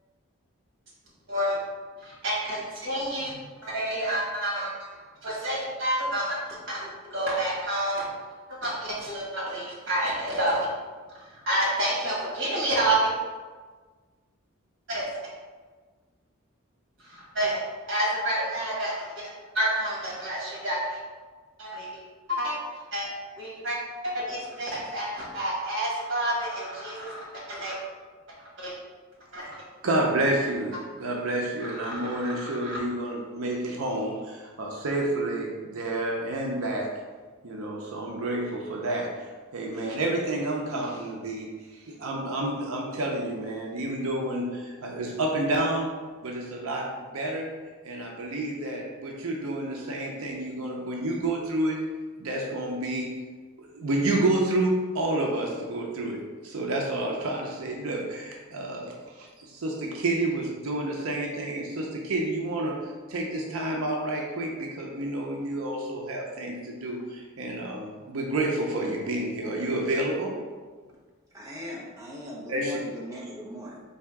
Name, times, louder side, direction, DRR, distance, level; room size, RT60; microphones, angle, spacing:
voice 1, 2.0-3.4 3.6-6.4 6.7-8.0 8.5-10.7 11.5-13.1 14.9-15.1 17.0-21.0 21.6-22.0 22.3-22.5 22.9-23.1 23.4-23.8 24.0-27.8 28.6-28.7 29.3-29.5 31.8-32.8, right 1 dB, 60° right, -5 dB, 1.3 m, -29 dB
voice 2, 29.8-36.9 37.4-46.0 46.2-47.5 47.8-51.8 52.2-53.1 53.6-70.4 72.5-72.8, right 1 dB, 85° right, -1 dB, 0.6 m, -29 dB
voice 3, 71.3-73.8, left 2 dB, 15° right, -6 dB, 0.7 m, -38 dB
3.4 x 2.7 x 4.6 m, 1.4 s
head